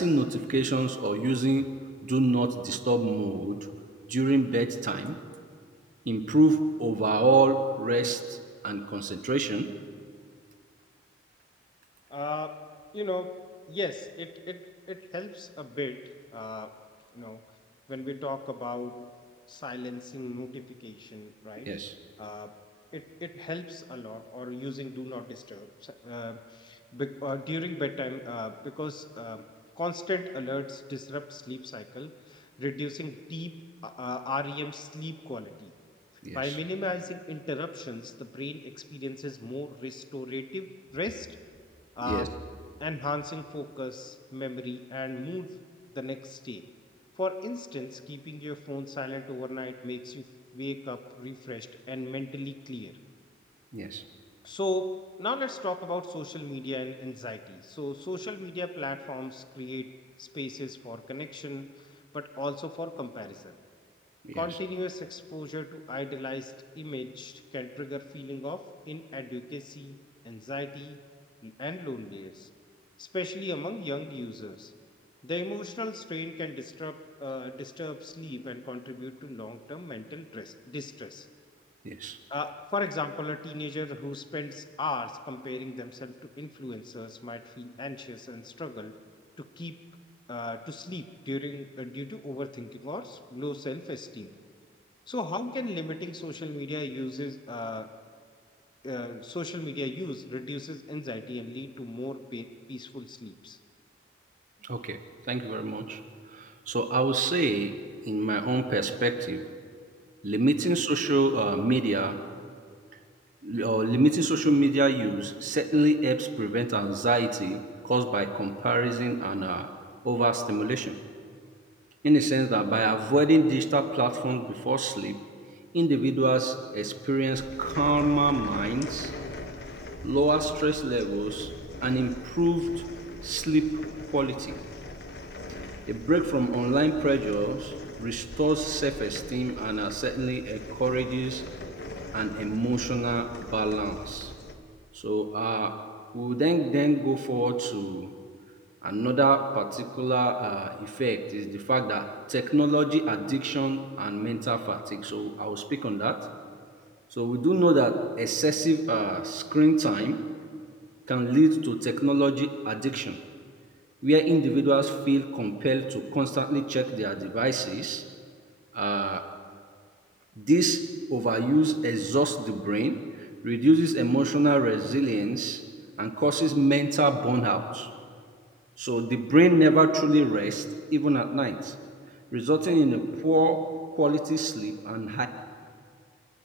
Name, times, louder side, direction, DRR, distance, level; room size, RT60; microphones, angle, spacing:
voice 1, 0.0-1.7 2.0-3.6 4.1-5.2 6.1-8.4 8.6-9.7 21.7-21.9 36.2-36.6 42.0-42.3 53.7-54.0 64.2-64.4 81.8-82.2 104.6-105.0 105.3-106.0 106.3-107.7 108.1-109.4 110.2-112.2 113.4-117.6 117.8-119.7 120.0-120.9 122.0-125.2 125.7-129.1 130.0-131.5 131.8-132.8 133.2-133.8 134.1-134.5 135.9-141.4 142.1-144.3 144.9-145.7 146.1-148.1 148.8-156.2 157.2-160.2 161.1-163.2 164.0-168.0 168.7-169.2 170.4-170.8 171.1-175.6 176.0-177.9 178.8-180.6 180.9-181.7 182.3-183.6 183.9-185.3, right 2 dB, 45° right, 10 dB, 1.2 m, -25 dB
voice 2, 12.1-12.6 12.9-16.0 16.3-16.7 17.1-17.4 17.9-19.1 19.5-21.7 22.2-22.6 22.9-29.4 29.8-35.7 36.3-41.3 42.0-42.3 42.8-45.5 45.9-46.6 47.2-50.3 50.5-53.0 54.4-59.9 60.2-61.9 62.1-63.6 64.3-71.0 71.4-72.5 73.0-74.7 75.2-81.3 82.3-88.9 89.4-89.8 90.3-94.4 95.1-97.9 98.8-103.6 110.6-110.8, left 2 dB, 25° left, 11 dB, 0.9 m, -36 dB
sound 1, 127.3-144.6, left 2 dB, 65° left, 1.5 m, -41 dB
27.0 x 11.5 x 9.9 m, 2.1 s
head